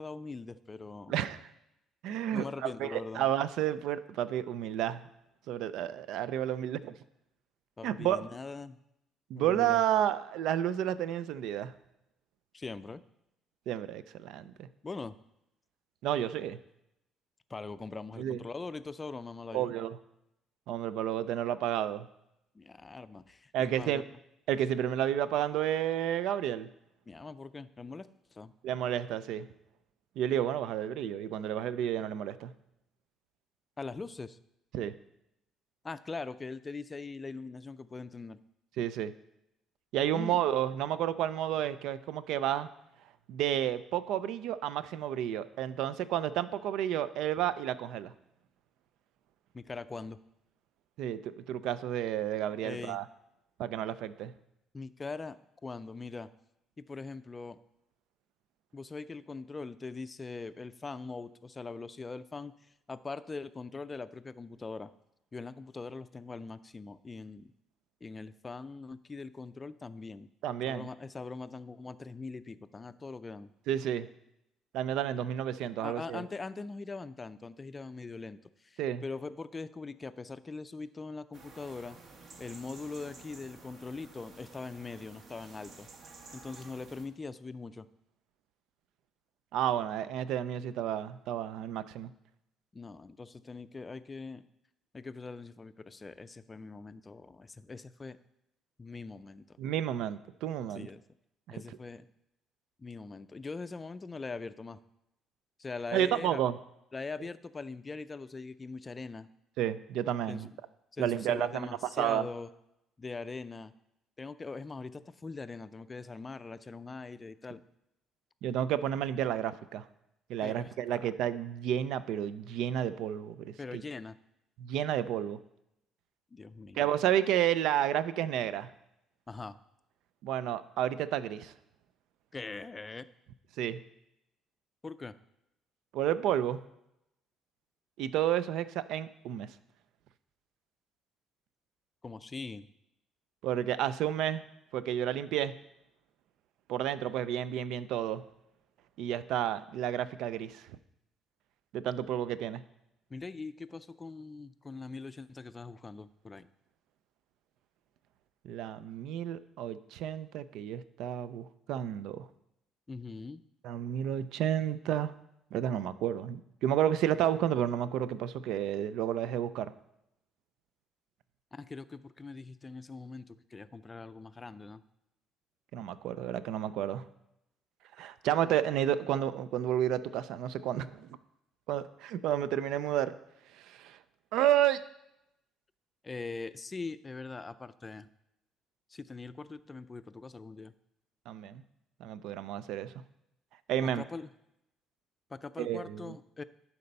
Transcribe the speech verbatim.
humildes, pero no me arrepiento, Papi, la verdad. a base de puerto, papi, humildad. Sobre, a- arriba la humildad. Papi, ¿Vos, nada de vos humildad. la- las luces las tenías encendidas? Siempre. Siempre, excelente. Bueno, No, yo sí. para algo compramos el Sí. controlador y toda esa broma, mala yo. Obvio. Hombre, para luego tenerlo apagado. Mi arma. El Es que, más, lo- se, el que siempre me la vive apagando es Gabriel. mi arma, ¿por qué? ¿Me molesta? Le molesta, sí. Y yo le digo, bueno, baja el brillo. Y cuando le baja el brillo ya no le molesta. ¿A las luces? Sí, Ah, claro, que él te dice ahí la iluminación que pueden tener. sí, sí. Y hay un Mm, modo, no me acuerdo cuál modo es, que es como que va de poco brillo a máximo brillo. Entonces, cuando está en poco brillo, él va y la congela. mi cara, ¿cuándo? Sí, tru- trucazos de, de Gabriel Ey, para que no le afecte. mi cara, ¿cuándo? Mira, y por ejemplo, vos sabéis que el control te dice el fan mode, o sea, la velocidad del fan, aparte del control de la propia computadora. Yo en la computadora los tengo al máximo y en, y en el fan aquí del control también. Esa También. broma, esa broma están como a tres mil y pico, están a todo lo que dan. Sí, sí. La mía también, dos mil novecientos, A- algo así. a- antes, antes no giraban tanto, antes giraban medio lento, pero Sí, fue porque descubrí que a pesar que le subí todo en la computadora, el módulo de aquí del controlito estaba en medio, no estaba en alto. Entonces no le permitía subir mucho. ah, bueno, en este del mío sí estaba, estaba al máximo. No, entonces tenía que, hay que, hay que prestar atención, papi, pero ese, ese fue mi momento, ese, ese fue mi momento. Mi momento, tu Sí, momento. ese, ese fue mi momento. Yo desde ese momento no la he abierto más. O sea, la No, yo he, tampoco. la he abierto para limpiar y tal, o sea, que aquí hay mucha arena. Sí, yo Se, también. ensu- se La limpié ensuciaba la semana pasada. demasiado de arena. Tengo que, es más, ahorita está full de arena, tengo que desarmarla, echar un aire y tal. Yo tengo que ponerme a limpiar la gráfica. Que la Pero gráfica es la que está, está llena, pero llena de polvo. Pero es pero que llena. llena de polvo. Dios Que mío. vos sabéis que la gráfica es negra. Ajá. Bueno, ahorita está gris. ¿Qué? Sí. ¿Por qué? Por el polvo. Y todo eso es hexa en un mes. ¿Cómo así? Porque hace un mes fue que yo la limpié. Por dentro, pues bien, bien, bien todo. Y ya está la gráfica gris. De tanto polvo que tiene. Mira, ¿y qué pasó con, con la mil ochenta que estabas buscando por ahí? La mil ochenta que yo estaba buscando. Ujú. La mil ochenta. Verdad, no me acuerdo. Yo me acuerdo que sí la estaba buscando, pero no me acuerdo qué pasó que luego la dejé de buscar. Ah, creo que porque me dijiste en ese momento que querías comprar algo más grande, ¿no? Que no me acuerdo, de verdad que no me acuerdo. Chamo, te, necesito- cuando, cuando volví a ir a tu casa, no sé cuándo. Cuando, cuando me terminé de mudar. ¡Ay! Eh, sí, es verdad, aparte, si tenía el cuarto, yo también puedo ir para tu casa algún día. También, también pudiéramos hacer eso. Ey, Para men, acá, para acá, para el eh, cuarto, eh,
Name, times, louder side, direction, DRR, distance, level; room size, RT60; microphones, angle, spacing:
voice 1, 0.0-1.1 2.3-3.3 7.8-8.8 9.3-9.8 12.5-13.0 14.8-15.2 17.5-19.7 22.5-24.0 27.1-28.5 33.8-34.4 35.8-38.4 40.1-40.4 49.5-50.2 52.6-53.0 54.7-56.3 56.8-57.6 58.7-62.5 62.9-64.9 65.3-67.5 68.0-70.3 70.7-73.5 75.8-82.0 82.4-85.9 86.3-87.9 92.7-94.4 94.9-98.2 98.8-99.6 100.7-101.0 101.5-102.1 102.8-104.8 105.6-106.4 106.9-109.3 110.3-110.5 110.9-112.5 113.0-113.7 114.2-117.6 120.4-121.0 123.6-124.2 126.3-126.9 129.3-129.6 132.3-133.1 134.8-135.1 142.0-142.7 153.1-156.5 162.9-163.4 171.5-174.8 186.0-188.1 188.9-190.7 193.8-194.3 195.3-196.4, left 4 dB, 25° left, 14 dB, 0.4 m, -42 dB
voice 2, 1.1-1.5 2.0-5.0 5.5-7.0 7.8-8.3 9.3-11.7 13.7-14.7 16.0-16.6 18.2-18.4 19.5-20.0 20.7-22.1 23.5-24.0 24.5-26.7 28.6-29.5 30.2-32.5 34.7-34.9 38.8-39.1 39.9-42.7 43.3-48.1 51.0-53.0 53.6-54.3 70.4-70.9 73.7-74.1 74.7-76.2 78.8-79.0 89.5-92.1 99.6-100.9 101.5-101.6 105.9-106.6 109.6-110.5 111.0-111.7 112.0-112.2 118.4-119.8 120.3-123.8 124.6-125.4 126.8-128.7 130.2-131.5 133.6-133.8 135.9-136.6 138.0-139.5 143.4-144.4 144.7-145.5 146.7-148.2 149.0-150.7 151.7-152.6 158.4-162.3 163.6-165.1 165.5-169.7 175.7-177.1 178.0-181.1 181.7-183.1 183.6-184.0 184.3-184.8 191.3-191.6 192.0-192.9 193.7-194.0 195.6-196.2, right 11 dB, 80° right, 15 dB, 0.4 m, -31 dB
sound 1, 81.3-87.1, right 3 dB, 55° right, 1.3 m, -52 dB
11.0 x 4.2 x 5.4 m, 0.84 s
cardioid pair, 105°, 0 cm